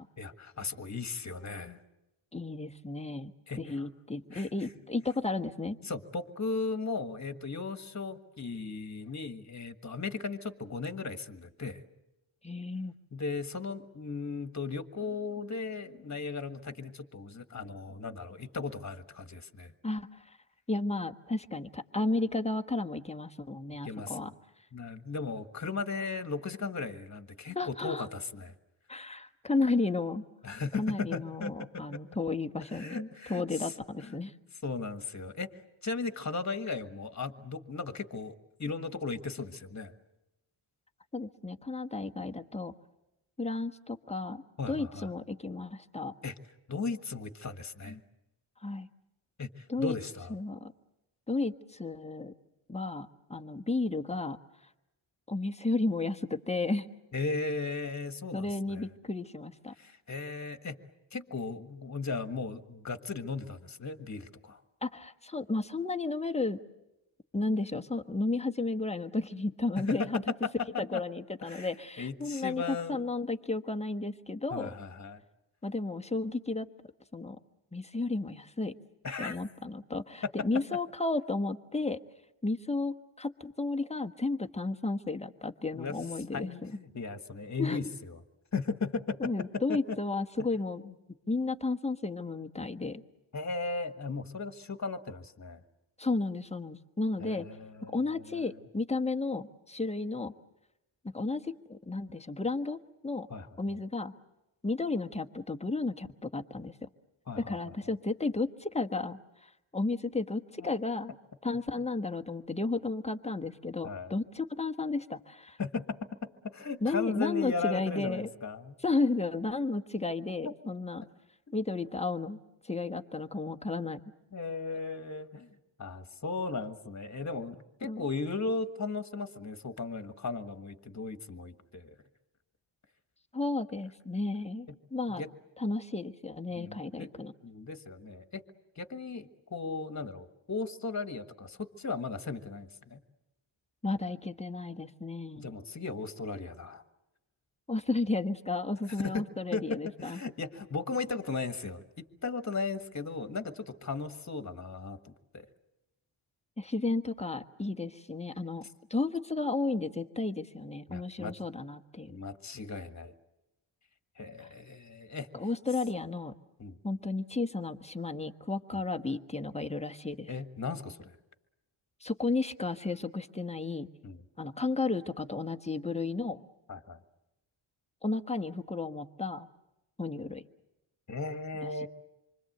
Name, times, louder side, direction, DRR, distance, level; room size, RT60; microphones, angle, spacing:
voice 1, 0.2-1.8 3.5-3.9 4.3-4.5 5.8-11.8 13.1-19.7 23.8-24.3 24.7-28.5 30.4-32.0 32.7-33.7 34.0-34.1 34.6-35.5 35.8-39.9 44.6-45.1 46.2-46.3 46.7-48.0 49.4-50.3 57.1-58.9 59.8-60.8 61.1-64.6 69.8-70.1 70.4-70.5 70.9-71.0 71.4-71.7 72.0-73.0 74.5-75.2 79.0-79.4 85.7-86.0 86.3-88.2 88.5-89.3 89.7-90.0 90.8-91.0 93.3-95.6 97.2-98.5 103.3-103.5 107.3-107.6 110.6-110.7 113.8-114.1 115.6-118.7 121.5-121.6 124.3-125.5 125.8-131.9 135.1-135.3 136.5-137.1 137.4-138.4 138.8-143.0 145.4-146.8 149.0-149.2 149.5-155.5 160.9-161.3 162.1-163.1 164.2-165.3 166.6-166.8 168.7-168.8 170.3-171.2 174.0-174.2 176.7-177.0 181.1-181.9, left 4 dB, 35° left, 9 dB, 1.6 m, -36 dB
voice 2, 2.3-3.3 3.6-5.8 12.4-12.9 19.8-20.4 20.7-24.3 27.5-28.1 28.9-34.3 41.1-42.7 43.4-46.1 48.6-48.9 49.7-50.0 50.3-50.7 51.3-52.3 52.7-54.4 55.3-56.9 58.3-59.7 64.8-66.6 67.3-70.2 70.8-74.7 75.6-76.7 77.1-77.4 77.7-78.7 79.2-82.0 82.4-86.8 87.6-87.8 89.2-90.8 91.3-93.0 96.0-97.5 97.9-100.3 101.1-102.8 103.0-103.3 103.6-104.1 104.6-106.9 107.4-111.1 111.4-115.6 116.8-118.3 118.8-121.0 121.5-122.4 122.6-124.0 127.8-128.1 133.3-135.2 135.6-137.3 143.8-145.5 147.7-150.2 156.6-158.6 158.9-162.2 165.3-166.3 166.8-170.3 172.0-173.9 174.4-176.4 178.0-179.5 180.0-180.4 181.6-181.7, left 3 dB, 15° left, 6 dB, 1.2 m, -33 dB
27.0 x 24.5 x 7.9 m, 0.94 s
cardioid pair, 85°, 49 cm